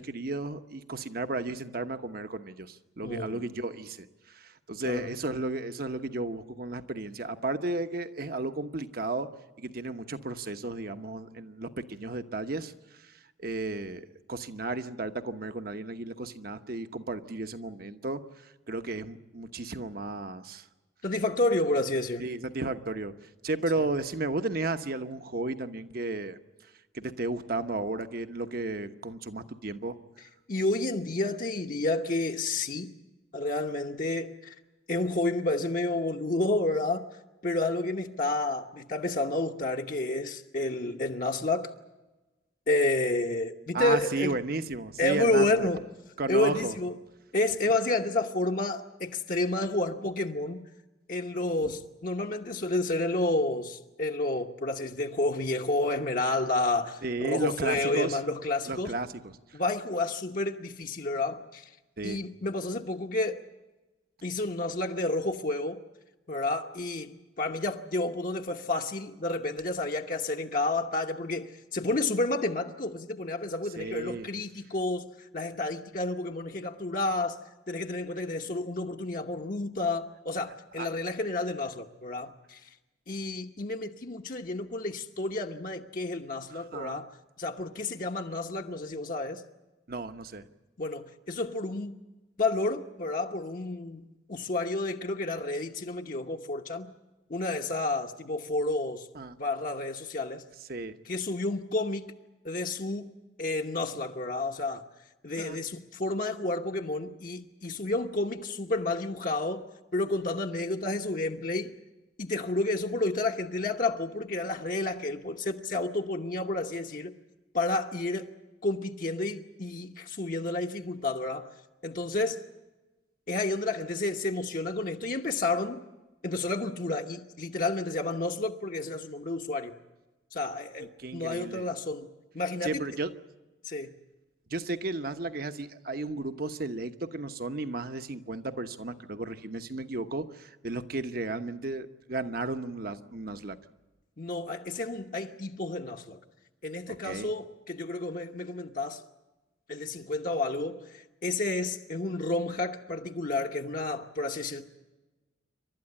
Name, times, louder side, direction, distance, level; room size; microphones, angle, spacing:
voice 1, 0.0-9.3 9.6-12.7 13.0-13.1 13.4-20.6 22.2-23.1 23.4-26.4 26.9-30.0 43.7-45.7 46.2-46.7 51.6-51.7 57.0-58.2 58.7-59.3 62.0-62.2 73.8-74.3 80.8-80.9 86.5-87.0 89.9-90.4 99.1-99.4 100.7-101.0 105.4-105.6 130.8-131.7 132.6-133.1 134.5-143.6 146.9-147.3, right 2 dB, 50° right, 1.1 m, -34 dB
voice 2, 3.0-3.4 4.8-5.1 21.0-22.3 23.8-23.9 30.5-32.9 33.3-34.5 34.9-37.0 37.4-41.7 42.7-44.4 45.0-45.8 46.3-47.0 47.3-50.6 51.1-59.0 59.5-61.7 62.0-63.4 64.2-65.8 66.3-77.4 77.7-82.6 83.1-87.1 87.4-89.4 90.8-92.0 92.4-96.9 97.3-99.1 99.4-100.4 101.1-102.1 102.4-104.8 105.2-109.7 109.9-111.7 112.2-117.1 117.5-118.3 118.6-121.5 121.8-122.4 123.3-125.8 126.2-129.7 130.3-132.1 132.3-132.8 133.6-133.9 144.2-146.2 146.6-149.0 149.7-154.6, left 2 dB, 45° left, 1.1 m, -30 dB
28.0 x 12.5 x 9.8 m
head